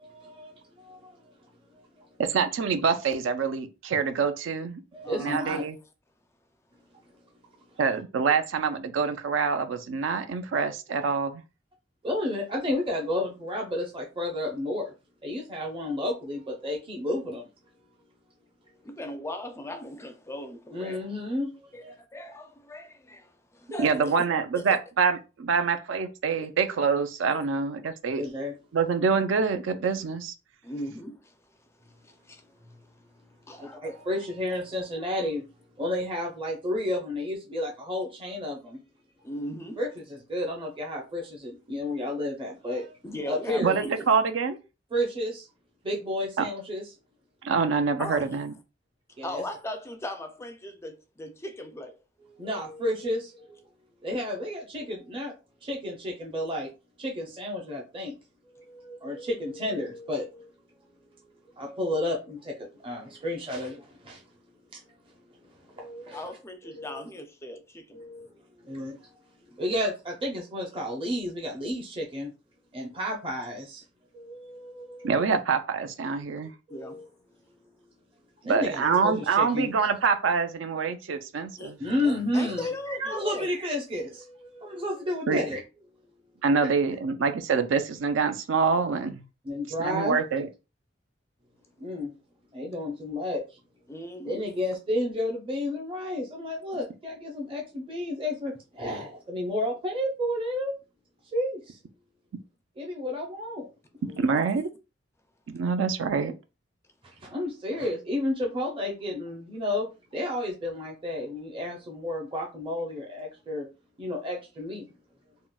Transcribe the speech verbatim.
It's not too many buffets I really care to go to it's nowadays. Uh, the last time I went to Golden Corral, I was not impressed at all. Well, I think we got Golden Corral, but it's like further up north. They used to have one locally, but they keep moving them. It's been a while since I've been to Golden Corral. Mm-hmm. Yeah, the one that was that by by my place, they they closed. I don't know. I guess they okay. wasn't doing good, good business. Mm-hmm. Like Frisch's here in Cincinnati, well, they have like three of them. There used to be like a whole chain of them. Mm-hmm. Frisch's is good. I don't know if y'all have Frisch's, you know, where y'all live at, but yeah. Up here, what is it called again? Frisch's Big Boy Sandwiches. Oh, no, I never heard of that. Yeah, oh, I thought you were talking about Frisch's, the the chicken place. No, Frisch's. They have they got chicken, not chicken chicken, but like chicken sandwiches, I think, or chicken tenders. But I'll pull it up and take a uh, screenshot of it. Our Frisch's down here sell chicken. Mm-hmm. We got, I think it's what it's called, Lee's. We got Lee's chicken and Popeyes. Yeah, we have Popeyes down here. Yeah. But I don't, I don't be going to Popeyes anymore. They too expensive. Mm-hmm. Hey, little bitty biscuits. What am I supposed to do with really? that? I know they, like you said, the biscuits done gotten small and, and it's not worth it. Mm. Ain't doing too much. Mm-hmm. Then they get stingy on the beans and rice. I'm like, look, you gotta get some extra beans, extra. It's gonna be more I'll pay for them. Jeez. Give me what I want. Right? No, that's right. I'm serious. Even Chipotle getting, you know, they always been like that. And you add some more guacamole or extra, you know, extra meat.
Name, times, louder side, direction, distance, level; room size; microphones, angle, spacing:
voice 1, 0.0-1.5 2.0-2.1 4.9-5.6 12.0-14.9 15.2-17.5 20.7-21.9 28.2-28.5 33.6-35.4 35.8-38.8 39.8-43.0 43.3-43.8 44.9-45.5 45.8-46.9 49.2-49.4 52.3-53.7 54.0-55.3 55.6-56.7 57.0-58.2 58.5-60.5 61.6-64.2 64.7-64.8 65.3-66.3 66.7-67.0 67.9-69.1 69.5-72.3 72.7-73.8 74.1-75.4 76.7-77.1 78.4-79.7 81.8-85.6 86.6-86.7 89.4-90.2 91.8-92.1 92.5-93.6 94.2-100.7 101.3-101.8 102.8-103.7 107.2-113.7 114.0-114.8, left 1 dB, 30° right, 0.6 m, -32 dB
voice 2, 2.2-4.8 5.2-5.8 7.8-11.4 23.8-28.2 28.7-30.3 43.6-44.6 46.4-46.5 47.4-48.5 75.0-76.5 78.4-81.8 85.3-85.4 86.4-89.2 89.8-90.5 104.2-104.7 105.5-106.3, right 5 dB, 80° right, 0.4 m, -26 dB
voice 3, 5.0-5.6 18.8-21.0 21.7-24.2 24.5-24.8 27.3-27.4 30.6-31.3 31.8-32.5 33.3-34.0 39.2-39.8 43.0-44.1 48.0-48.3 49.2-52.0 66.1-68.0 69.5-69.6 76.7-77.0 81.6-81.8 82.0-83.5 93.9-94.4 96.7-96.9 104.0-104.6, left 1 dB, 15° left, 0.4 m, -38 dB
3.6 x 2.1 x 2.3 m
head